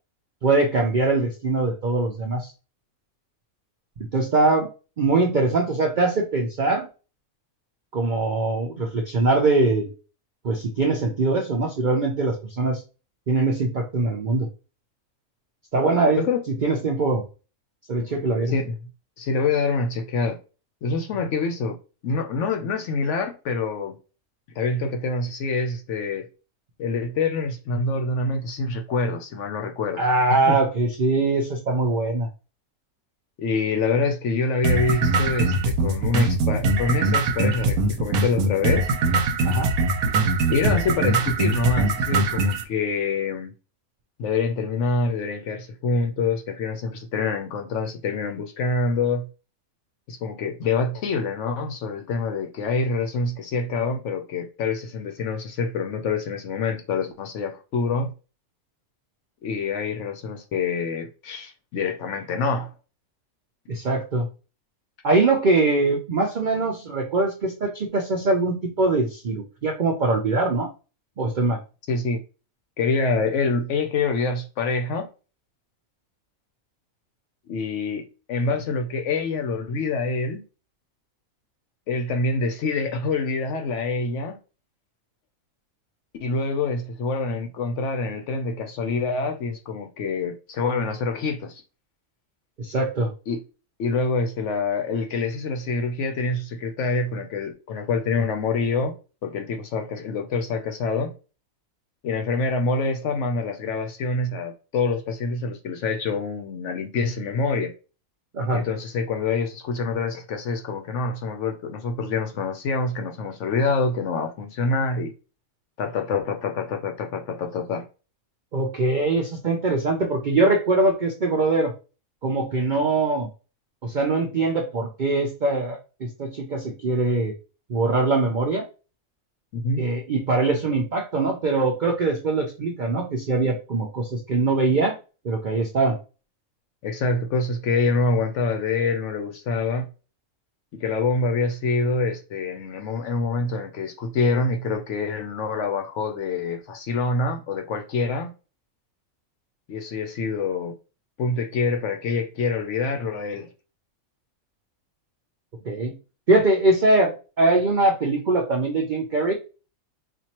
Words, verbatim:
puede cambiar el destino de todos los demás. Entonces está muy interesante, o sea, te hace pensar, como reflexionar de, pues si tiene sentido eso, ¿no? Si realmente las personas tienen ese impacto en el mundo. Está buena, ¿eh? Yo creo que si tienes tiempo, estaría chido que la veas. Sí, sí, le voy a dar una chequeada. Eso es una que he visto. No, no, no es similar, pero también toca temas así, es este... El eterno resplandor de una mente sin recuerdos, si mal no recuerdo. Ah, ok, sí, esa está muy buena. Y la verdad es que yo la había visto este, con una expareja, con esa expareja que comenté la otra vez. Ajá. Y era así para discutir nomás, así como que deberían terminar, deberían quedarse juntos, que al final siempre se terminan encontrando, se terminan buscando. Es como que debatible, ¿no? Sobre el tema de que hay relaciones que sí acaban, pero que tal vez están destinados a ser, pero no tal vez en ese momento, tal vez más allá a futuro. Y hay relaciones que pff, directamente no. Exacto. Ahí lo que más o menos recuerdo es que esta chica se hace algún tipo de cirugía como para olvidar, ¿no? ¿O estoy mal? Sí, sí. Quería, él, ella quería olvidar a su pareja. Y en base a lo que ella lo olvida a él, él también decide olvidarla a ella. Y luego este, se vuelven a encontrar en el tren de casualidad y es como que se vuelven a hacer ojitos. Exacto. Y, y luego este, la, el que les hizo la cirugía tenía su secretaria con la, que, con la cual tenía un amorío, porque el, tipo estaba, el doctor estaba casado. Y la enfermera molesta, manda las grabaciones a todos los pacientes a los que les ha hecho una limpieza en memoria. Ajá. Entonces eh, cuando ellos escuchan otra vez el cassette es como que no, nos hemos vuelto, nosotros ya nos conocíamos, que nos hemos olvidado, que no va a funcionar y ta ta ta ta ta ta ta ta ta ta ta ta ta. Ok, eso está interesante porque yo recuerdo que este brother como que no, o sea, no entiende por qué esta, esta chica se quiere borrar la memoria. Uh-huh. eh, y para él es un impacto, ¿no? Pero creo que después lo explica, ¿no? Que sí había como cosas que él no veía, pero que ahí estaban. Exacto, cosas que ella no aguantaba de él, no le gustaba, y que la bomba había sido este, en, el mo- en un momento en el que discutieron, y creo que él no la bajó de facilona o de cualquiera, y eso ya ha sido punto de quiebre para que ella quiera olvidarlo a él. Ok. Fíjate, ese, hay una película también de Jim Carrey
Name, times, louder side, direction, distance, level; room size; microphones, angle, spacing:
voice 1, 0.4-2.5 4.0-4.7 5.0-6.9 7.9-9.9 10.4-12.8 13.3-14.5 15.7-16.2 16.5-17.3 17.9-18.5 30.0-32.3 39.4-39.7 63.7-64.3 65.0-70.7 71.2-71.6 92.6-93.1 108.3-108.6 118.5-121.7 122.2-123.3 123.8-127.3 127.7-128.6 129.8-135.0 135.2-136.0 155.6-156.0 156.3-159.3, right 3 dB, 65° right, 0.4 m, -22 dB
voice 2, 18.5-18.8 19.2-20.4 20.8-21.8 22.0-24.0 24.6-26.3 26.8-30.0 30.3-30.6 33.4-38.9 40.5-43.5 44.2-49.3 50.1-58.1 59.4-62.7 71.9-72.2 72.8-75.1 77.5-80.4 81.9-84.4 86.2-91.6 93.3-93.4 93.8-101.1 102.0-107.7 108.5-115.1 115.8-117.8 129.5-129.9 136.8-139.9 140.7-148.3 149.7-150.8 151.2-153.5, left 3 dB, 65° left, 0.8 m, -26 dB
sound 1, 34.6-42.6, right 2 dB, 80° right, 1.1 m, -22 dB
4.3 x 2.4 x 2.9 m
omnidirectional pair, 1.5 m